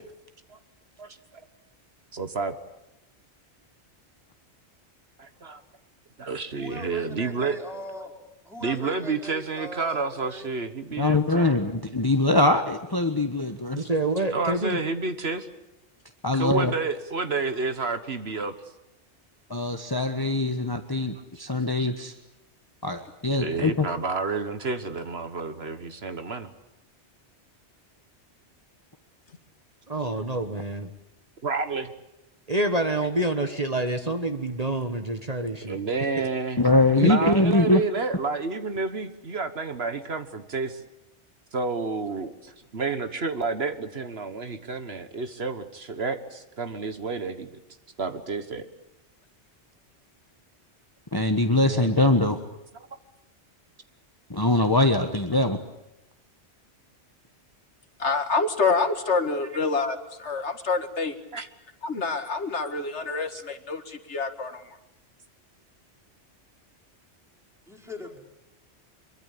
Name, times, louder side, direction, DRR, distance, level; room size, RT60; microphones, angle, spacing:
voice 1, 1.0-1.5 2.1-2.6 5.2-5.6 6.2-7.6 8.6-11.6 14.3-15.5 16.3-18.5 20.9-21.0 21.7-21.8 23.4-26.5 31.4-31.9 35.7-36.6 37.0-40.8 41.5-47.6 48.0-48.7 52.7-52.9 61.3-61.5 63.3-63.4, right 4 dB, 60° right, 10 dB, 1.7 m, -30 dB
voice 2, 6.5-8.1 8.4-10.5 67.7-68.2, left 1 dB, ahead, 1 dB, 4.6 m, -40 dB
voice 3, 11.0-13.8 16.2-16.7 19.5-22.1 22.8-23.9 36.6-37.8 51.1-52.4 54.3-55.6, left 2 dB, 20° left, 6 dB, 1.3 m, -22 dB
voice 4, 13.8-14.8 29.9-30.9 32.5-35.8 36.2-36.3 37.0-37.3 51.6-51.9, right 2 dB, 35° right, 7 dB, 1.5 m, -27 dB
voice 5, 58.0-61.1 61.8-64.6, left 4 dB, 75° left, 8 dB, 2.1 m, -27 dB
24.0 x 23.5 x 8.6 m, 0.88 s
omnidirectional pair, 1.2 m